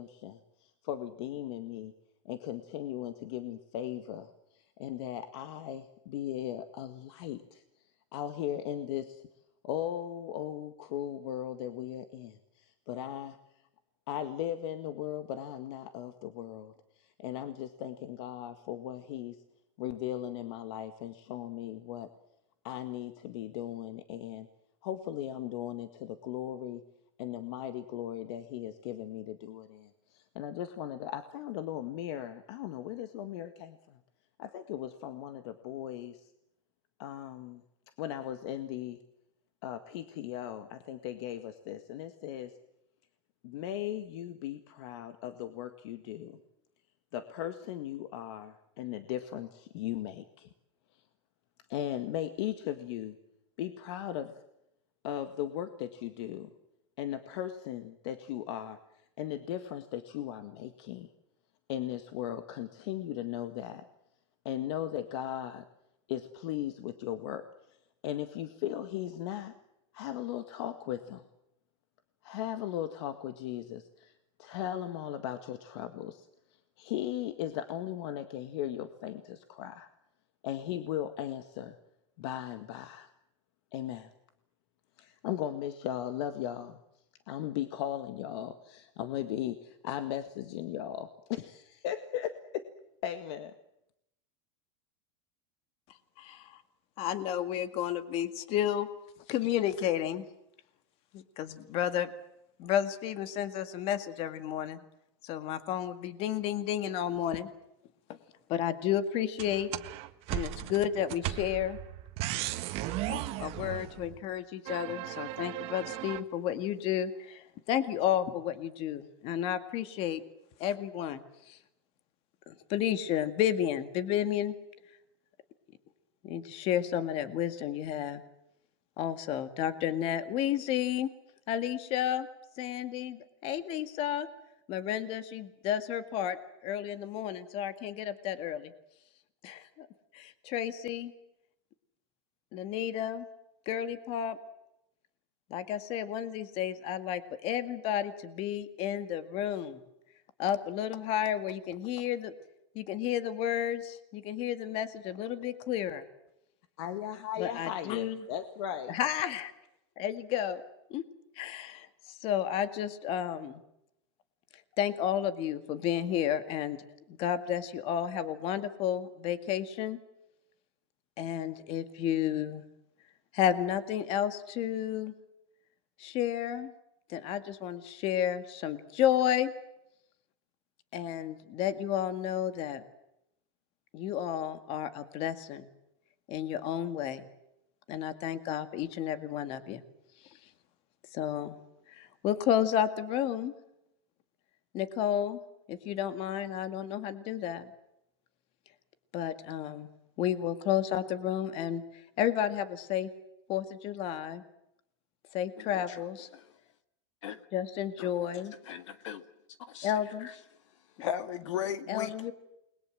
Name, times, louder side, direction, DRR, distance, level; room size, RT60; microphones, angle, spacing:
voice 1, 0.0-1.9 2.3-7.6 8.1-9.2 9.6-13.4 14.1-19.4 19.8-22.1 22.6-24.5 24.8-26.8 27.2-34.0 34.4-36.3 37.0-37.6 38.0-39.0 39.6-42.5 43.4-46.4 47.1-50.5 51.7-53.2 53.6-54.4 55.0-56.5 57.0-58.8 59.2-61.1 61.7-63.9 64.5-65.6 66.1-67.4 67.7-67.8 68.0-69.5 69.9-71.2 72.2-76.3 76.8-79.9 80.4-81.8 82.2-83.1 83.7-84.1 85.0-86.8 87.3-92.6 93.0-93.5 156.8-158.9, left 11 dB, 60° left, 9 dB, 1.8 m, -37 dB
voice 2, 96.2-96.6 97.0-98.9 99.3-100.2 101.1-102.1 102.6-104.8 105.2-107.5 108.1-108.2 108.5-109.7 110.3-111.8 112.8-120.2 120.6-121.6 122.5-124.6 126.2-128.2 129.0-131.1 131.5-132.3 132.6-134.3 134.7-136.4 136.6-138.7 139.4-139.9 140.1-141.1 142.5-143.3 143.7-144.4 145.5-149.8 150.4-152.3 152.8-156.0 157.4-158.2 158.9-159.5 160.0-160.6 160.9-161.0 161.4-163.6 164.8-166.8 167.2-170.0 171.2-172.6 173.3-175.1 176.0-176.7 177.1-179.5 180.9-182.8 183.9-185.7 186.3-187.2 187.9-189.8 191.1-191.6 191.9-193.5 194.7-195.4 195.7-197.7 199.1-199.9 200.2-201.8 202.2-203.1 203.5-204.4 205.3-206.3 207.5-208.5 209.8-210.3 211.9-212.3, left 10 dB, 40° left, 10 dB, 2.0 m, -32 dB
sound 1, 109.4-114.2 114.7-116.2, right 14 dB, 40° right, 1.7 m, -36 dB
voice 3, 205.6-206.0 206.3-206.5 207.2-207.4 208.0-208.1 208.6-209.2 209.7-209.9 210.2-210.3 211.0-212.1, left 10 dB, 85° left, 10 dB, 2.1 m, -36 dB
29.0 x 22.0 x 7.7 m, 0.82 s
supercardioid pair, 165°, 15 cm